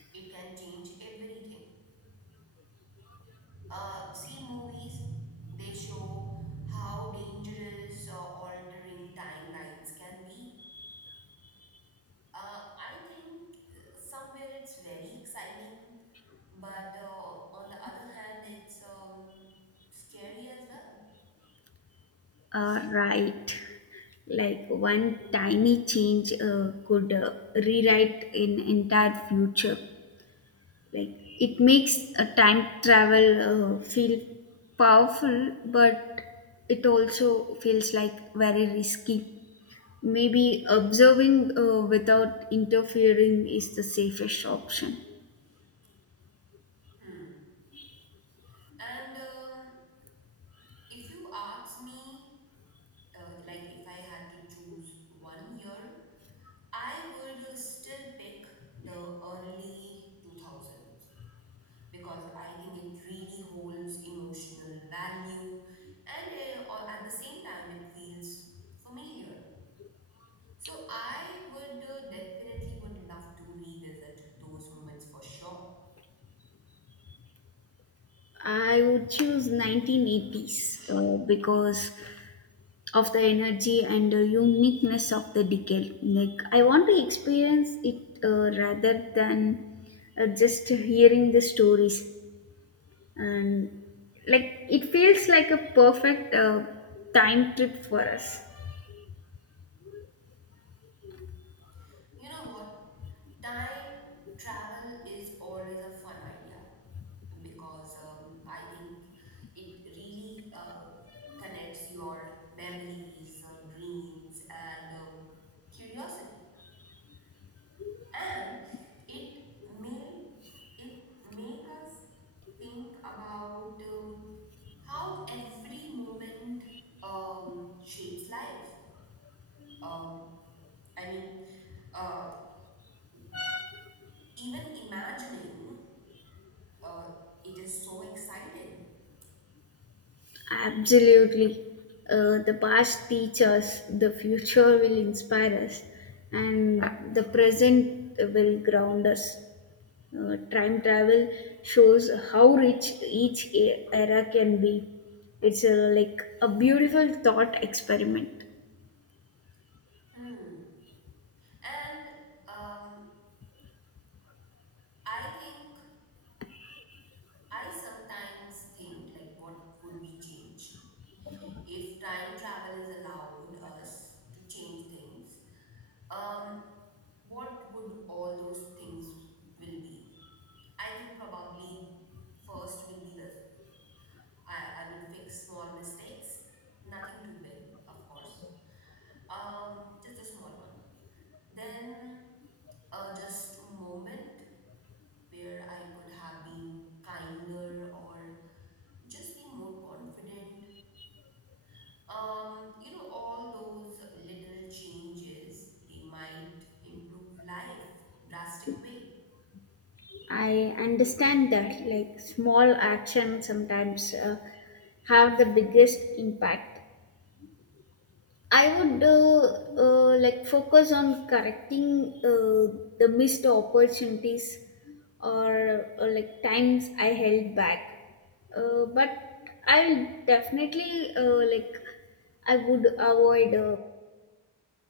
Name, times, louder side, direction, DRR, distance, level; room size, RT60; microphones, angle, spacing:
voice 1, 0.1-1.7 2.2-2.4 3.1-10.6 12.3-15.9 16.5-19.5 19.9-21.0 22.6-22.8 30.7-30.8 31.1-31.3 47.0-47.4 48.5-49.8 50.9-52.3 53.1-56.0 56.4-60.9 61.7-68.4 68.8-69.4 70.6-75.7 80.6-81.0 101.8-102.8 103.4-106.7 107.3-111.0 111.4-115.4 115.7-116.4 118.0-120.3 120.8-122.1 122.6-126.7 127.0-128.7 129.8-130.3 131.0-132.4 133.1-133.3 134.1-135.9 136.2-136.4 136.8-138.9 160.1-160.7 161.4-163.1 165.0-165.9 167.5-170.7 171.2-176.6 177.2-179.3 179.6-180.1 180.8-181.9 182.5-183.4 184.0-190.8 191.1-191.2 191.5-192.3 192.9-194.5 195.3-198.6 199.0-200.6 201.7-206.5 206.8-209.1, right 2 dB, 50° right, -1 dB, 3.9 m, -44 dB
voice 2, 10.6-11.2 22.5-29.8 30.9-34.2 34.8-36.0 36.7-39.2 39.7-45.0 47.8-47.9 78.4-82.3 82.9-87.9 88.2-89.6 90.2-92.0 93.2-93.7 94.3-96.7 97.0-99.0 99.9-100.1 101.0-101.3 111.2-111.4 117.8-118.0 133.3-133.8 140.4-141.6 142.1-146.0 146.3-147.9 148.2-149.4 150.1-154.8 155.4-156.1 156.4-158.3 166.5-166.8 171.3-171.5 210.0-214.6 215.1-216.6 218.5-224.6 225.2-227.8 228.5-229.1 229.6-232.0 232.5-233.8, left 5 dB, 35° left, 13 dB, 0.4 m, -23 dB
9.4 x 8.9 x 8.0 m, 1.3 s
wide cardioid pair, 65°, 46 cm